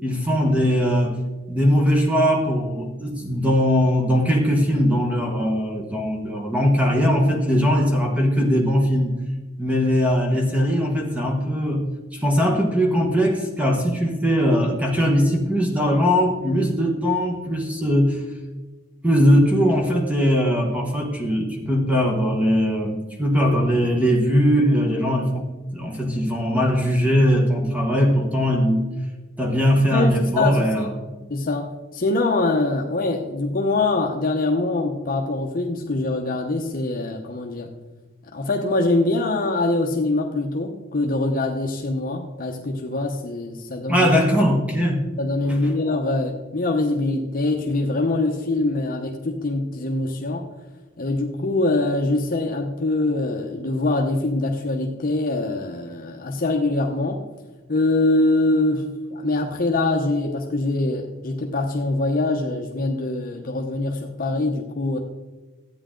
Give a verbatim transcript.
Ils font des, euh, des mauvais choix pour, dans, dans quelques films dans leur, euh, dans leur longue carrière. En fait, les gens, ils se rappellent que des bons films. Mais les, euh, les séries, en fait, c'est un peu, je pense, que c'est un peu plus complexe car si tu le fais, euh, car tu investis plus d'argent, plus de temps, plus, euh, plus de tout, en fait, et euh, parfois tu, tu peux perdre les, euh, tu peux perdre les, les vues, les les gens, ils font- en fait, ils vont mal juger ton travail, pourtant, tu as bien fait un Ouais, c'est ça, effort c'est et ça. C'est ça. Sinon, euh, ouais, du coup, moi, dernièrement, par rapport au film, ce que j'ai regardé, c'est, euh, comment dire, en fait, moi, j'aime bien aller au cinéma plutôt que de regarder chez moi, parce que tu vois, c'est, ça donne ah, une, d'accord, ok. ça donne une meilleure, euh, meilleure visibilité, tu vis vraiment le film avec toutes tes, tes émotions. Euh, du coup, euh, j'essaie un peu euh, de voir des films d'actualité euh, assez régulièrement. Euh, mais après là, j'ai, parce que j'ai, j'étais parti en voyage, je viens de, de revenir sur Paris, du coup,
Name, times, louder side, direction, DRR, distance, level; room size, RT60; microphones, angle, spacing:
voice 1, 0.0-1.2 1.5-9.1 9.6-11.8 12.1-18.2 19.0-25.4 25.7-28.9 29.4-30.9 43.9-45.0 45.5-45.7, equal, 5° right, 1 dB, 1.3 m, -20 dB
voice 2, 29.9-30.7 31.3-37.7 38.3-44.1 45.2-50.5 51.0-57.2 57.7-65.0, left 2 dB, 45° left, 2 dB, 0.9 m, -23 dB
14.0 x 9.1 x 3.8 m, 1.2 s
head